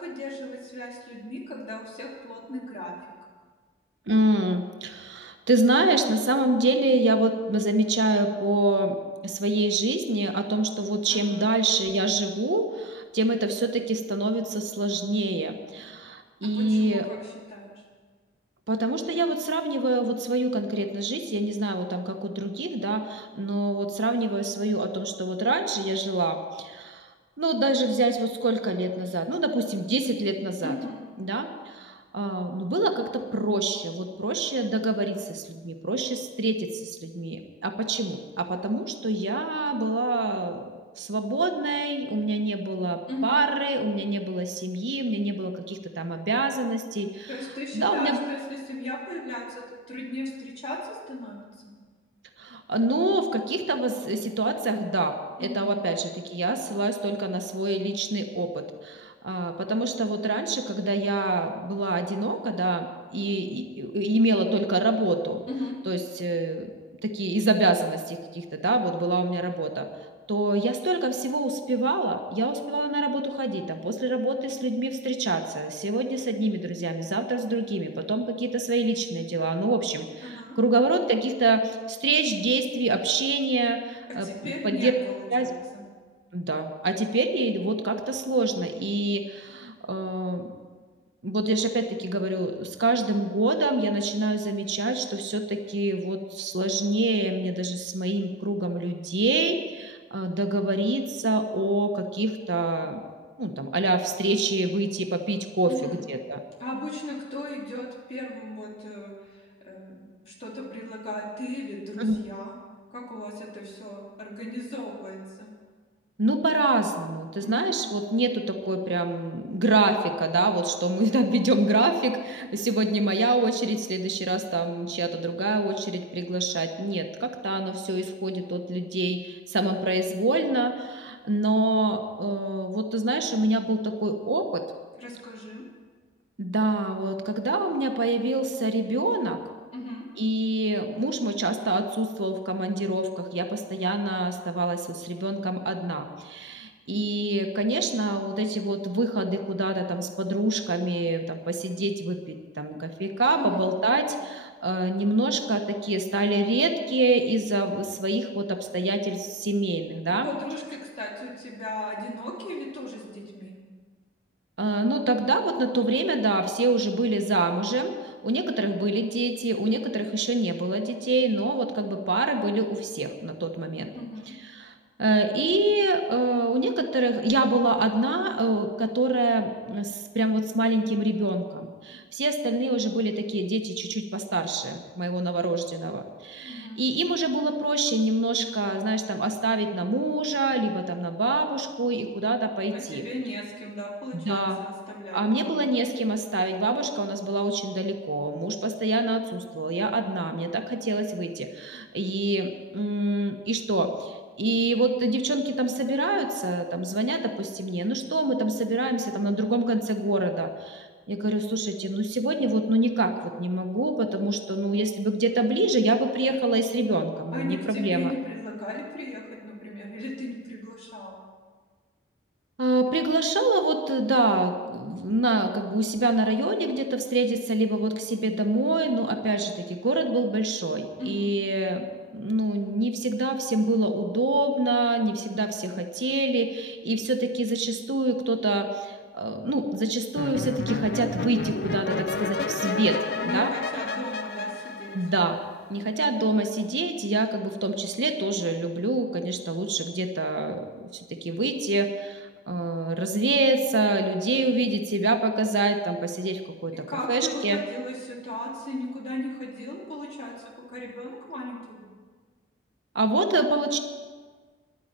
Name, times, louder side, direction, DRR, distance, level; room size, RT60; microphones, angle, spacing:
voice 1, 0.0-2.9 11.1-11.4 16.5-17.7 30.6-31.0 43.1-43.4 47.3-51.7 55.4-55.8 65.5-65.8 80.2-80.6 84.1-85.8 105.7-106.0 106.6-112.6 112.9-115.5 117.4-117.7 135.0-135.6 139.7-140.0 153.3-153.7 160.2-163.6 173.9-174.3 186.4-186.8 192.7-195.6 217.3-221.3 231.0-231.4 243.1-245.0 245.8-246.1 256.9-262.0, left 1 dB, 35° left, -3 dB, 3.3 m, -36 dB
voice 2, 4.1-9.0 9.2-17.1 18.7-27.1 27.4-30.7 31.2-40.6 41.0-47.3 47.7-48.2 52.4-65.4 65.9-66.7 67.0-69.9 70.3-84.9 85.3-85.5 86.3-90.5 91.2-103.0 103.4-106.4 112.0-112.2 116.2-134.6 136.4-139.4 140.2-160.3 164.6-173.9 174.5-174.7 175.0-193.0 194.1-194.6 195.1-218.1 222.6-231.9 232.1-243.5 244.9-245.4 245.7-257.6 262.9-263.8, right 2 dB, 90° right, 6 dB, 1.2 m, -26 dB
sound 1, 240.2-245.6, left 4 dB, 65° left, 0.5 m, -31 dB
11.5 x 9.6 x 9.0 m, 1.4 s
head